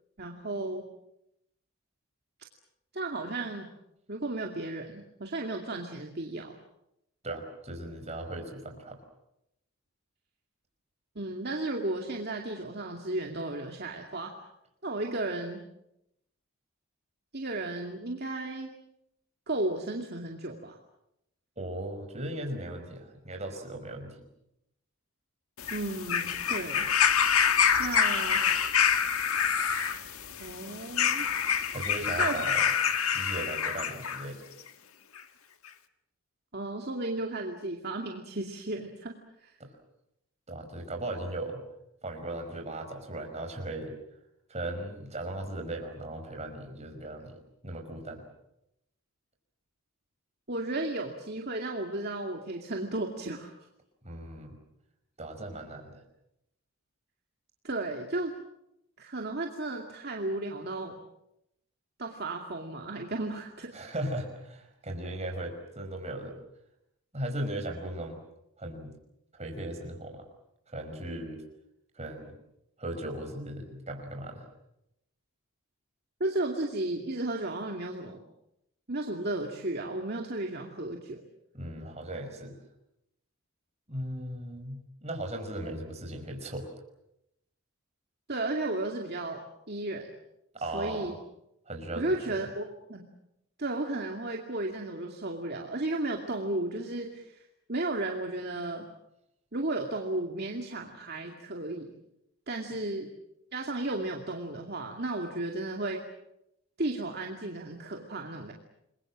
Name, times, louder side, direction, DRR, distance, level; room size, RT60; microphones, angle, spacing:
voice 1, 0.2-0.9 2.9-3.7 4.1-6.6 11.2-14.3 14.8-15.6 17.3-18.7 19.5-20.8 25.7-26.8 27.8-28.4 30.4-31.3 32.2-32.4 36.5-39.5 50.5-53.5 57.6-58.3 59.0-61.0 62.0-63.7 76.2-78.2 78.9-81.2 85.6-85.7 88.3-90.1 90.7-91.1 91.9-92.6 92.9-93.1 93.6-98.8 99.5-101.9 102.5-103.1 103.5-106.0 106.8-108.5, right 2 dB, 45° right, 1 dB, 2.4 m, -34 dB
voice 2, 7.2-9.0 21.6-24.3 31.7-32.6 33.1-34.4 39.6-39.7 40.5-41.6 42.0-43.9 44.5-47.4 47.6-48.3 54.0-54.5 55.2-56.0 63.7-66.4 67.1-68.2 68.6-69.0 69.3-70.3 70.7-71.4 72.0-72.3 72.8-74.4 81.5-82.6 83.9-86.7 90.5-91.2 91.7-92.5, right 1 dB, 30° right, 4 dB, 5.3 m, -37 dB
Bird sounds from Holland, 25.6-34.2 35.2-35.3, left 7 dB, 70° left, 1.7 m, -27 dB
29.0 x 22.5 x 7.5 m, 0.83 s
head